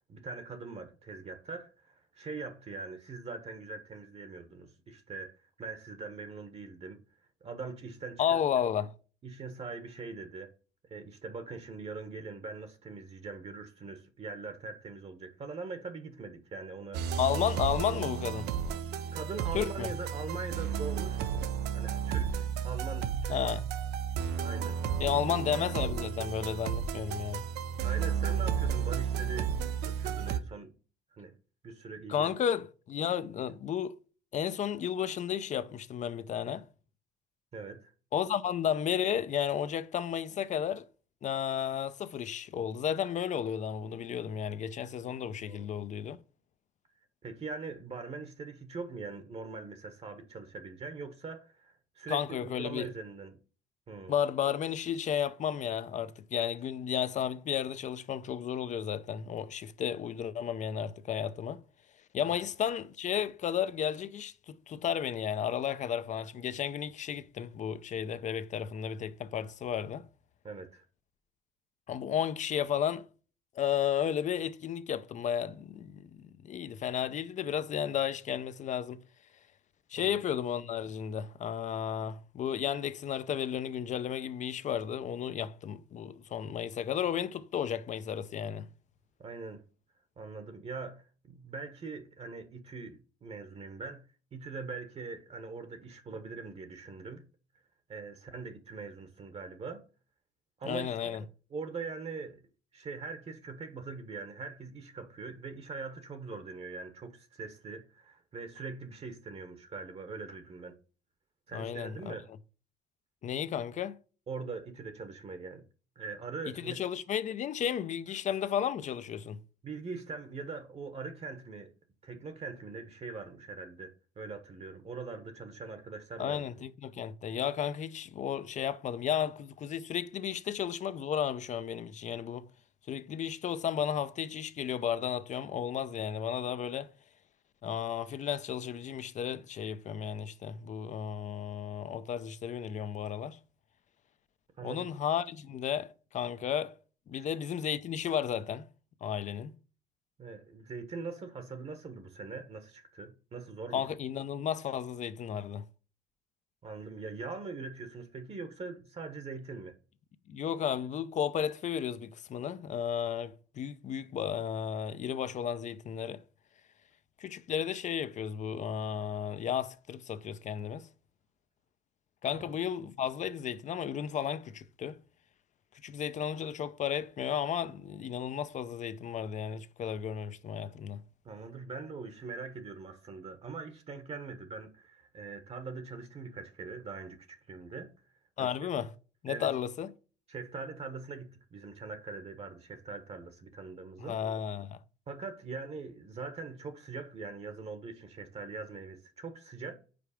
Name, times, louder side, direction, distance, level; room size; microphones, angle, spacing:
voice 1, 0.1-7.0 7.4-8.4 9.2-10.5 10.9-17.0 19.1-21.3 21.7-23.4 24.4-24.8 27.8-29.6 29.8-30.7 31.1-31.3 31.6-32.3 37.5-37.9 45.4-45.7 47.2-53.4 53.9-54.1 62.3-62.4 70.4-70.8 80.0-80.2 89.2-89.6 90.2-94.0 94.3-97.2 97.9-99.8 100.6-101.3 101.5-102.4 102.7-110.7 111.5-112.3 114.3-115.6 116.0-116.8 119.6-121.7 122.0-126.5 144.6-144.9 150.2-153.8 156.6-159.7 172.4-172.6 181.2-187.9 188.4-188.5 189.3-189.5 190.3-194.2 195.1-199.7, right 4 dB, 40° right, 1.0 m, -42 dB
voice 2, 8.2-8.9 17.2-18.5 19.5-19.9 23.3-23.7 25.0-27.4 32.1-33.9 34.3-36.6 38.1-40.9 41.2-46.2 52.1-52.9 54.1-61.6 62.1-70.1 71.9-73.1 73.5-79.0 79.9-88.7 100.7-101.2 111.5-112.1 113.2-114.0 116.5-119.4 126.2-132.5 132.9-136.9 137.6-143.4 144.6-146.8 147.1-148.7 149.0-149.5 153.7-155.6 160.3-166.2 167.2-170.9 172.2-175.0 175.8-181.0 188.4-188.9 189.2-189.9 194.0-194.8, left 9 dB, 45° left, 0.6 m, -33 dB
sound 1, 16.9-30.4, right 7 dB, 80° right, 0.6 m, -33 dB
5.1 x 4.5 x 4.9 m
cardioid pair, 110°, 17 cm